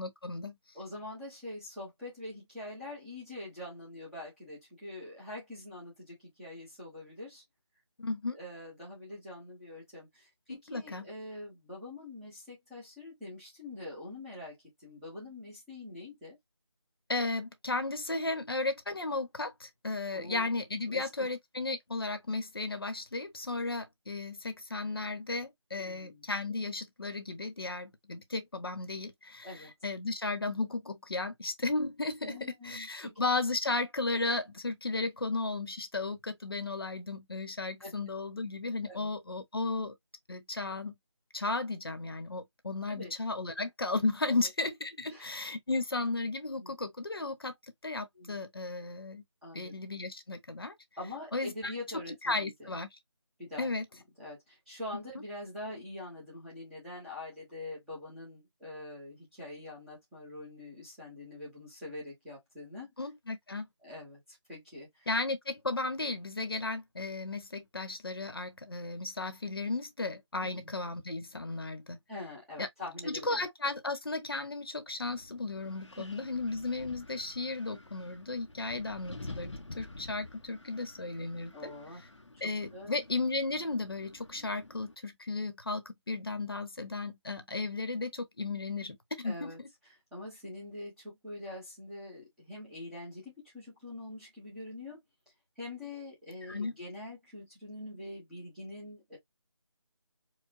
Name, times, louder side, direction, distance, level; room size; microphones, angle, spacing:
voice 1, 0.0-0.6 8.0-8.3 10.5-11.1 17.1-29.5 29.8-39.9 40.3-41.0 41.3-47.5 47.8-49.2 49.5-50.8 51.3-51.7 52.2-52.9 53.6-53.8 63.0-63.7 65.1-72.0 72.6-72.7 73.0-81.7 82.4-89.5 96.5-96.7, left 3 dB, 55° left, 1.0 m, -34 dB
voice 2, 0.7-7.4 8.3-16.4 20.1-20.5 20.9-21.3 25.8-26.3 29.4-29.7 32.2-33.2 37.8-38.0 38.8-39.1 42.9-43.1 44.2-44.4 45.1-45.3 46.6-46.7 48.1-48.4 49.4-49.8 51.0-52.7 53.4-53.7 54.2-62.9 63.8-65.1 70.4-70.8 72.1-73.5 76.0-76.1 81.5-82.0 82.3-83.0 89.2-89.6 90.1-95.0 95.6-99.2, left 2 dB, ahead, 0.8 m, -44 dB
Wind, 75.0-84.9, left 2 dB, 80° left, 0.8 m, -49 dB
4.8 x 2.2 x 2.6 m
figure-of-eight pair, 160°, 15 cm